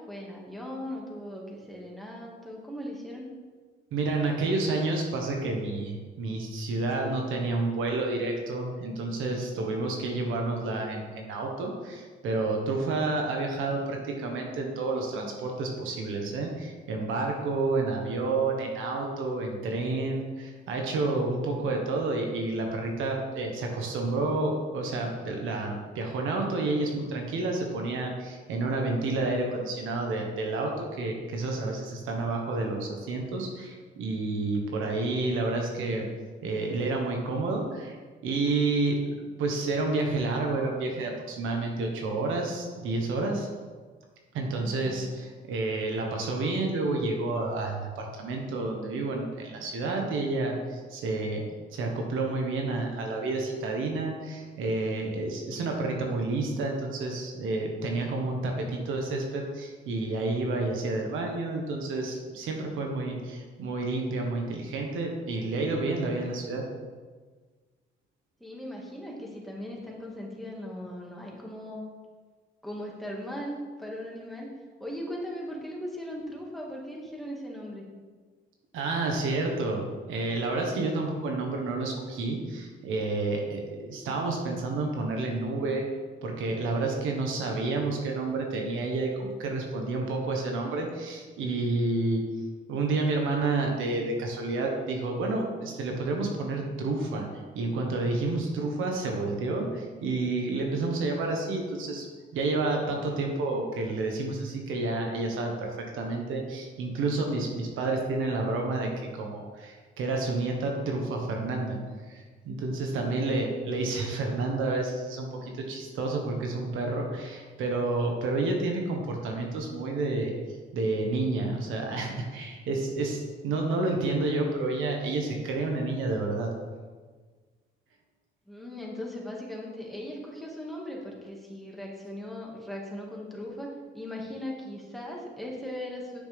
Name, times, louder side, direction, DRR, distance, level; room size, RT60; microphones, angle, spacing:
voice 1, 0.0-3.3 44.6-45.2 68.4-71.9 72.6-74.5 74.8-77.8 113.1-113.5 128.5-136.2, left 1 dB, ahead, -2 dB, 2.1 m, -38 dB
voice 2, 3.9-36.1 36.4-38.0 38.2-43.5 44.3-66.6 78.7-85.9 86.2-92.2 92.7-97.3 97.5-102.1 102.3-120.4 120.7-126.5, right 3 dB, 85° right, 1 dB, 1.5 m, -30 dB
9.4 x 6.6 x 3.6 m, 1.4 s
cardioid pair, 90°, 20 cm